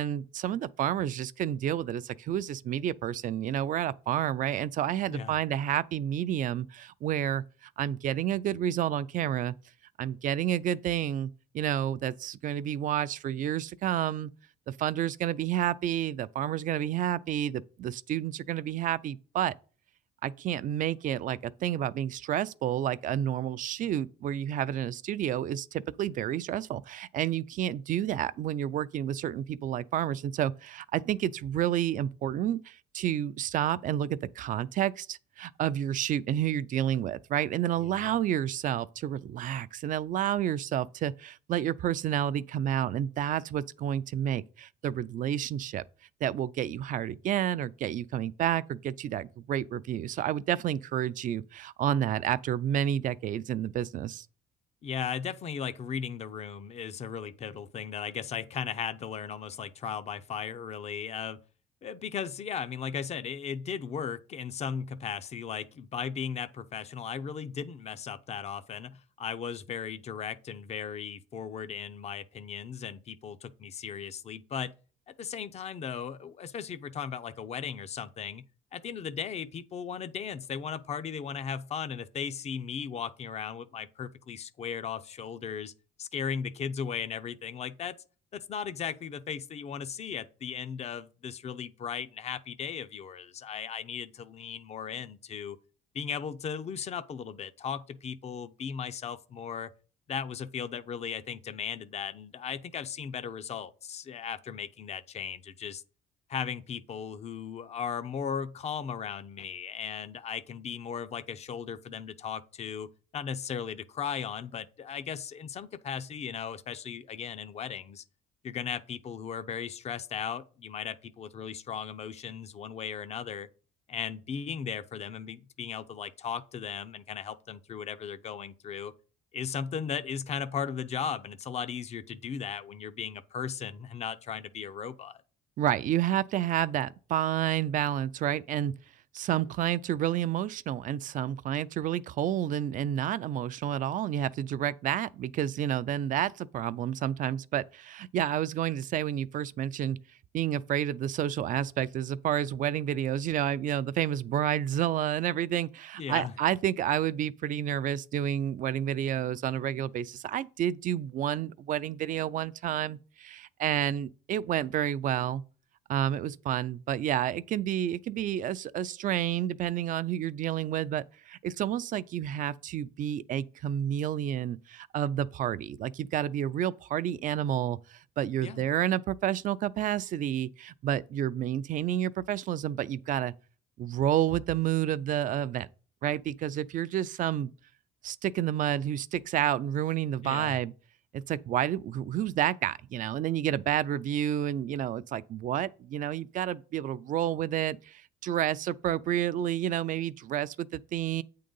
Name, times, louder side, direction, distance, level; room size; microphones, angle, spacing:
voice 1, 0.0-9.5 10.0-14.3 14.7-19.5 20.2-45.8 46.2-54.3 135.6-138.7 139.1-150.0 150.3-165.4 165.9-183.3 183.8-185.7 186.0-187.5 188.0-190.7 191.1-201.2, right 11 dB, 50° right, 0.4 m, -30 dB
voice 2, 37.8-38.1 54.8-61.4 61.8-74.7 75.1-78.4 78.7-85.7 86.0-88.0 88.3-95.6 95.9-99.7 100.1-105.8 106.3-118.0 118.4-123.5 123.9-128.9 129.3-135.2 156.0-156.3 178.4-178.6 190.2-190.6, left 7 dB, 40° left, 0.6 m, -37 dB
8.5 x 3.8 x 5.4 m
cardioid pair, 110°, 17 cm